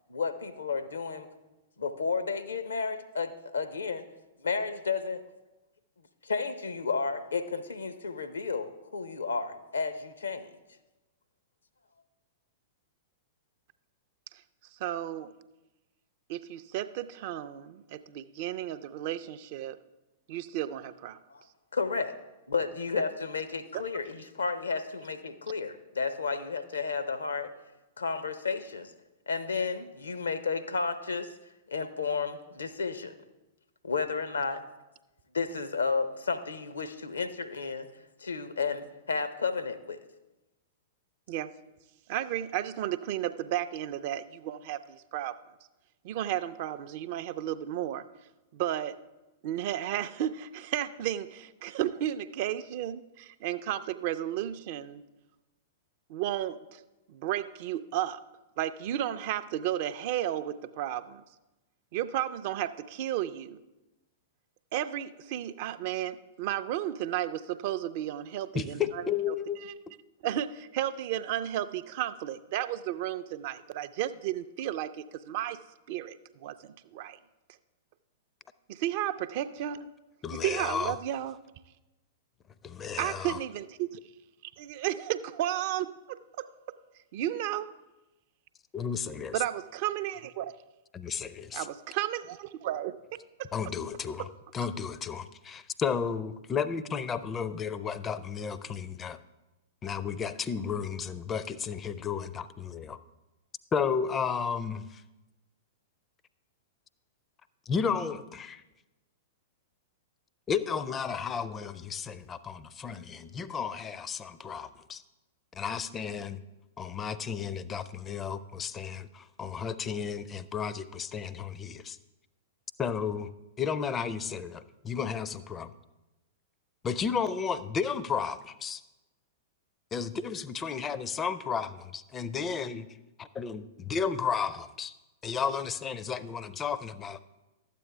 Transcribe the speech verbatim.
what people are doing before they get married. Again, marriage doesn't change who you are. It continues to reveal who you are as you change. So if you set the tone at the beginning of the relationship, you're still going to have problems. Correct. But you have to make it clear. Each party has to make it clear. That's why you have to have the hard conversations. And then you make a conscious, informed decision whether or not this is uh, something you wish to enter into and have covenant with. Yeah, I agree. I just wanted to clean up the back end of that. You won't have these problems. You're going to have them problems, and you might have a little bit more. But having communication and conflict resolution won't break you up. Like, you don't have to go to hell with the problems. Your problems don't have to kill you. Every, see, I, man, my room tonight was supposed to be on healthy and unhealthy, healthy and unhealthy conflict. That was the room tonight, but I just didn't feel like it because my spirit wasn't right. You see how I protect y'all? You see how I love y'all? Man. I couldn't even teach it. Quam, you know. Let me say this. But I was coming anyway. Let me say this. I was coming anyway. Don't do it to him. Don't do it to him. So let me clean up a little bit of what Doctor Mel cleaned up. Now we got two rooms and buckets in here going, Doctor Mel. So um, you don't, it don't matter how well you set it up on the front end. You're going to have some problems. And I stand on my ten, and Doctor Mel will stand on her ten, and Broderick will stand on his. So it don't matter how you set it up. You're going to have some problems. But you don't want them problems. There's a difference between having some problems and then having them problems. And y'all understand exactly what I'm talking about.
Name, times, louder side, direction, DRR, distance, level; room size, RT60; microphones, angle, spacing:
voice 1, 0.1-1.3 1.8-4.0 4.4-5.2 6.2-10.5 21.3-21.4 21.7-22.1 22.5-27.5 28.0-28.9 29.3-31.3 31.7-33.1 33.8-34.6 35.3-37.9 38.2-40.0, left 5 dB, 70° left, 10 dB, 0.6 m, -32 dB
voice 2, 14.8-15.3 16.3-19.8 20.3-21.2 41.3-41.5 42.1-45.4 46.0-48.0 48.5-49.0 49.4-55.0 56.1-56.8 57.1-58.2 58.6-61.2 61.9-63.6 64.7-69.0 70.2-75.6 75.9-77.2 78.7-79.9 80.4-81.4 83.0-84.0 84.4-86.5 87.1-87.7 89.3-90.5 91.5-93.0 93.4-93.5, right 12 dB, 45° right, 11 dB, 0.4 m, -33 dB
voice 3, 68.5-69.9 80.2-81.0 82.6-83.4 88.7-89.4 90.9-91.7 93.5-94.3 94.5-99.2 99.8-103.0 103.7-105.0 107.7-108.6 110.5-115.0 115.5-116.4 116.8-122.0 122.8-123.3 123.6-125.7 126.8-128.8 129.9-132.9 133.2-134.9 135.2-137.2, left 6 dB, 20° left, 15 dB, 0.4 m, -33 dB
12.0 x 8.3 x 3.3 m, 1.0 s
figure-of-eight pair, 100°, 0 cm